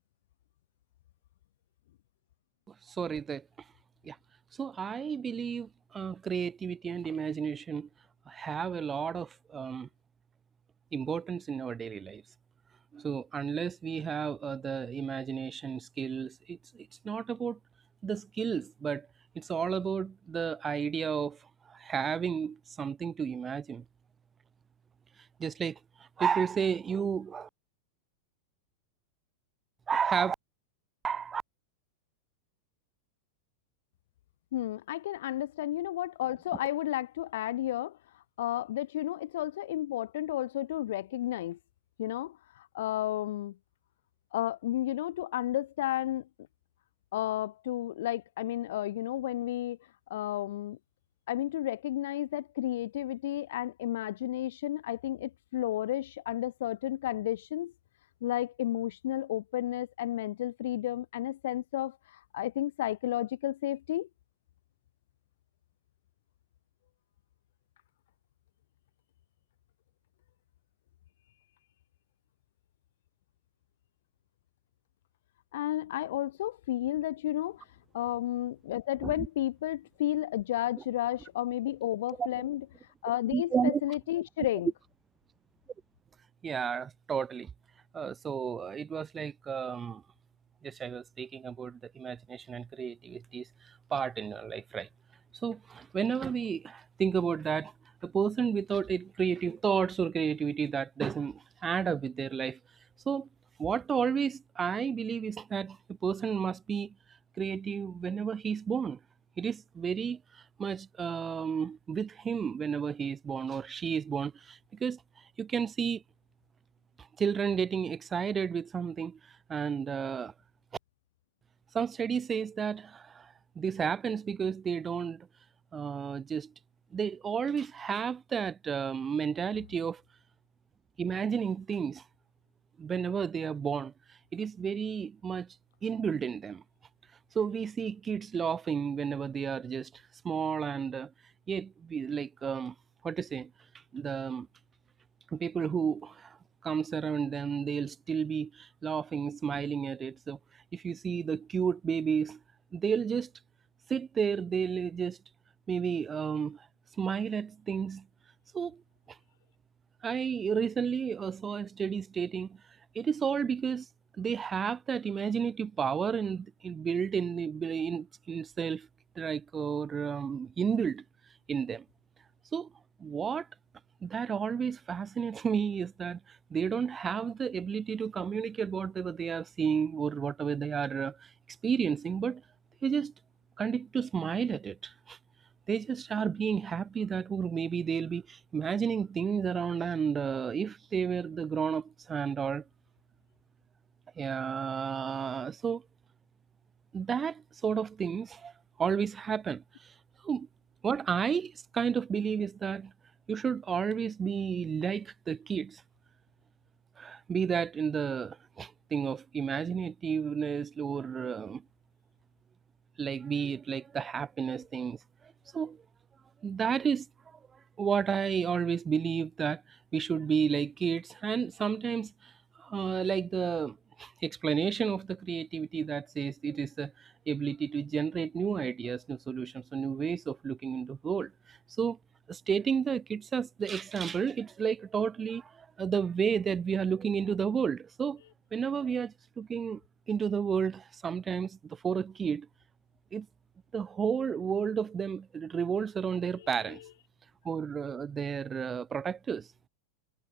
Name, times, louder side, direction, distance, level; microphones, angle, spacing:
voice 1, 2.9-3.4 4.0-4.2 4.6-7.9 8.3-9.9 10.9-12.2 12.9-17.6 18.0-19.1 19.3-21.4 21.7-23.8 25.4-25.8 26.2-27.5 29.9-30.3 31.0-31.4 79.0-79.3 82.2-82.3 83.3-83.8 86.4-87.5 87.9-90.0 90.6-93.5 93.9-94.9 95.4-97.7 98.0-102.6 103.1-103.3 103.6-106.9 107.4-109.0 109.4-115.0 115.4-116.0 117.2-119.2 119.5-120.3 121.7-125.3 125.7-126.5 126.9-130.0 131.0-132.0 132.8-133.9 134.3-135.5 135.8-136.6 137.3-139.9 140.2-141.1 141.5-142.7 143.0-143.5 143.9-144.5 145.3-146.4 146.6-150.4 150.7-152.4 152.7-153.3 153.9-155.2 155.7-156.7 157.0-158.0 158.5-158.8 160.0-162.6 162.9-163.9 164.2-168.9 169.1-171.0 171.5-171.8 172.5-172.7 173.0-173.5 174.0-181.3 181.6-182.4 182.8-183.1 183.6-185.2 185.7-192.6 194.2-195.8 196.9-198.5 198.8-199.9 200.2-200.5 200.8-202.9 203.3-205.8 207.0-211.6 213.0-215.0 215.5-215.8 216.4-217.1 217.8-219.6 219.9-222.3 222.6-232.0 232.3-238.2 238.5-239.8 240.1-242.5 243.1-243.3 243.7-246.8 247.4-249.7, right 7 dB, 20° right, 4.9 m, -32 dB
voice 2, 34.5-38.0 38.4-41.6 42.0-43.6 44.3-46.3 47.1-49.8 50.1-50.8 51.3-57.7 58.2-64.1 75.5-77.6 77.9-82.7 83.0-84.7 246.4-246.8, left 14 dB, 55° left, 2.4 m, -32 dB
figure-of-eight pair, 90°, 0 cm